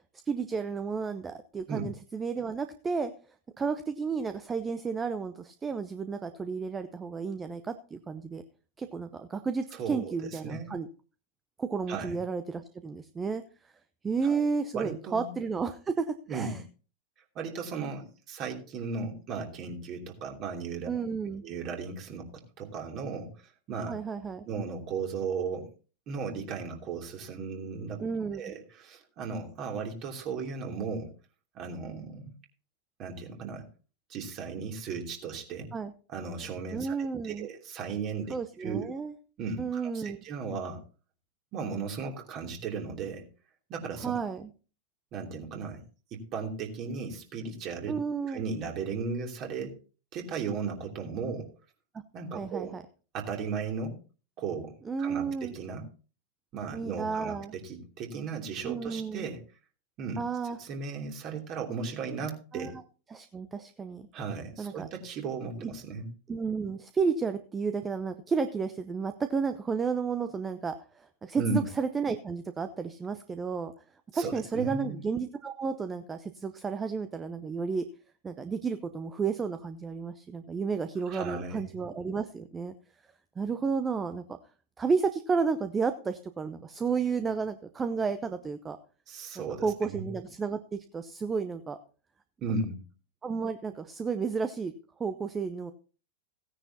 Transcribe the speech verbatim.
スピリチュアルなものなんだっていう感じのうん。説明ではなくて、科学的になんか再現性のあるものとして、もう自分の中で取り入れられた方がいいんじゃないかっていう感じで、結構なんか学術研そう究みたいな、ですね。かん心持ちでやはい。られてらっしゃるんですね。はい。へえ、すごい割と変わってるな。うん。割とその最近の、まあ、研究とか、まあ、ニューラうんうん。ニューラリンクスのことかの、まあ、はいはいはい。脳の構造の理解がこう進んだことうん。で、あの、あ、割とそういうのも、あの、なんていうのかな、実際に数値として、はい。あの、証明されうーん。て再現でそうですね。きる、うん、可能性うん。っていうのは、まあ、ものすごく感じてるので、だからそのはい。なんていうのかな、一般的にスピリチュアルうっていう風にーん。ラベリングされてたようなことも、あ、なんかこう、はいはいはい。当たり前の、こう、うー科学ん。的な、まあ、に脳科学ああ。的的な事う象としんうん。て、うん、ああ。説明されたら面白いなっああ、て、確かに確かに。はい、ま、なんか、そういった希望を持っていますね。うん、スピリチュアルっていうだけだとなんかキラキラしてて、全くなんかこの世のものとなんか、なんか接続うん、されてない感じとかあったりしますけど、確かにそうですね。それがなんか現実のものとなんか接続され始めたら、なんかより、なんかできることも増えそうな感じはありますし、なんか夢が広がる感じはい。はありますよね。なるほどな。なんか、旅先からなんか出会った人からなんかそういうなかなか考え方というか、なんかそうですね。方向性になんか繋がっていくとはすごいなんか、なんか、うん。あんまりなんかすごい珍しい方向性の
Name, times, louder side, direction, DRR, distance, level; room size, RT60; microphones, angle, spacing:
voice 1, 0.3-3.1 3.6-8.4 8.8-10.9 11.6-13.4 14.0-16.6 20.9-21.4 23.9-24.4 28.0-28.4 35.7-35.9 36.7-37.5 38.3-39.1 39.6-40.2 44.0-44.5 47.9-48.4 52.3-52.8 54.9-55.5 56.7-57.5 58.6-59.3 60.2-60.6 62.5-62.8 63.1-64.1 64.6-64.9 65.6-65.7 66.3-73.7 74.1-77.9 78.2-82.7 83.4-84.4 84.8-88.8 89.6-91.8 93.2-94.7 95.0-95.7, right 5 dB, 15° right, 10 dB, 0.7 m, -32 dB
voice 2, 9.7-10.1 10.4-10.7 11.9-12.2 14.2-14.4 14.7-15.3 16.3-16.6 17.3-20.9 21.4-23.9 24.4-25.7 26.1-28.0 28.4-31.1 31.5-32.3 33.0-33.7 34.1-35.7 36.1-36.9 37.2-38.3 38.6-38.8 39.4-40.8 41.5-43.2 43.7-44.1 45.1-45.8 46.1-47.9 48.2-49.8 50.1-51.5 52.1-52.7 53.1-54.0 54.4-55.9 56.5-59.4 60.0-60.2 60.6-62.8 64.1-66.1 71.4-71.7 74.1-75.0 81.1-81.6 89.1-90.1 92.4-92.8, right 5 dB, 35° right, 1 dB, 2.9 m, -36 dB
17.0 x 9.9 x 2.8 m, 0.37 s
figure-of-eight pair, 90°, 0 cm